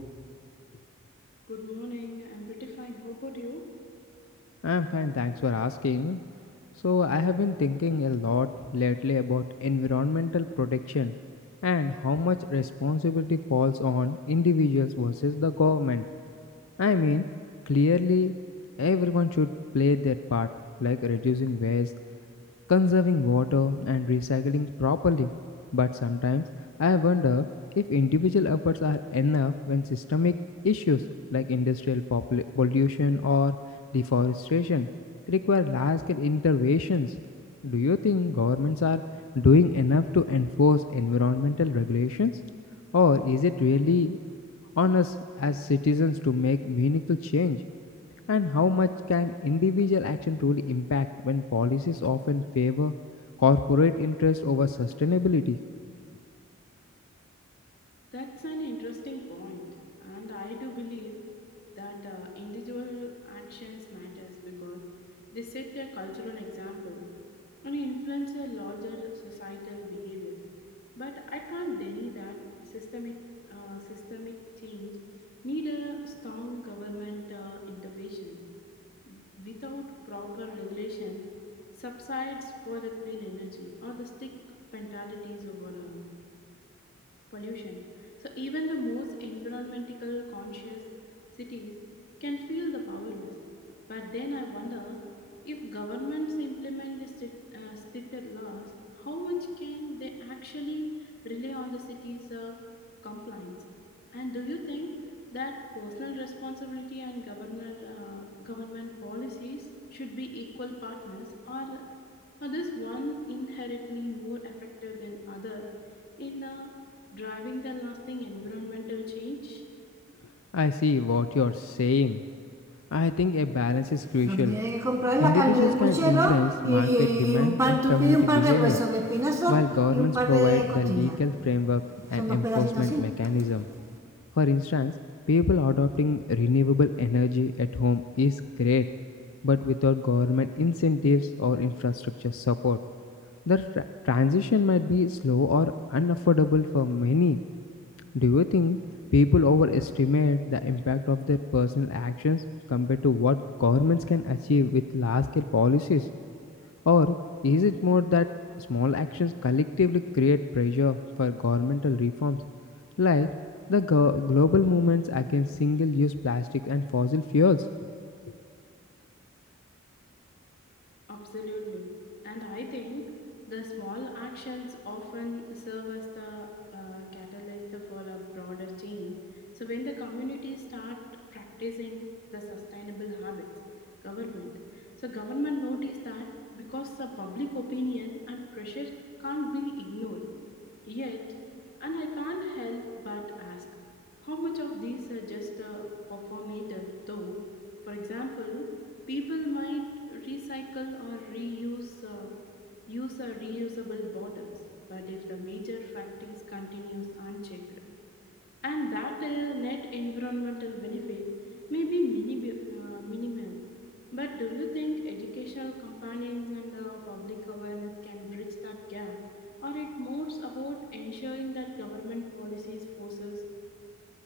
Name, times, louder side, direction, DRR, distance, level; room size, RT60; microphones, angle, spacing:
voice 1, 1.5-3.7 58.1-59.7 60.0-61.2 61.8-64.8 65.3-67.0 67.6-70.4 71.0-72.4 72.7-73.2 73.5-75.0 75.4-78.4 79.1-81.2 81.8-84.4 84.7-86.0 87.3-87.8 88.2-90.8 91.4-91.7 92.2-93.3 93.9-95.0 95.4-98.6 98.9-100.9 101.2-102.6 103.0-103.6 104.1-104.9 105.3-109.6 109.9-111.8 112.4-115.7 116.2-116.7 117.1-119.6 171.1-171.9 172.2-173.1 173.5-179.2 179.6-181.0 181.3-183.5 184.0-186.3 186.5-188.9 189.2-190.2 190.8-191.2 191.8-193.6 194.2-197.4 197.9-198.7 199.1-202.4 202.9-204.5 204.9-207.8 208.6-211.3 211.7-213.6 214.1-219.2 219.6-223.4, left 1 dB, 45° left, 1 dB, 2.9 m, -37 dB
voice 2, 4.6-6.2 6.8-11.1 11.6-16.0 16.8-17.2 17.7-18.3 18.8-20.5 20.8-21.9 22.7-25.3 25.7-26.4 26.8-27.5 27.8-30.3 30.6-31.0 31.3-33.6 33.9-34.9 35.3-37.1 37.6-39.0 39.3-42.3 42.9-44.2 44.8-47.6 48.3-52.9 53.4-55.6 120.5-122.2 122.9-124.6 125.2-128.8 129.5-131.8 132.1-133.7 134.4-134.9 135.3-138.9 139.4-142.8 143.5-147.4 148.1-148.8 149.1-156.1 156.9-157.2 157.4-158.3 158.7-162.4 163.0-163.3 163.7-167.7, left 4 dB, 85° left, 11 dB, 0.5 m, -24 dB
Human voice, 124.2-131.6 132.2-133.6, equal, 15° right, 1.4 m, -25 dB
21.5 x 18.5 x 8.7 m, 2.5 s
head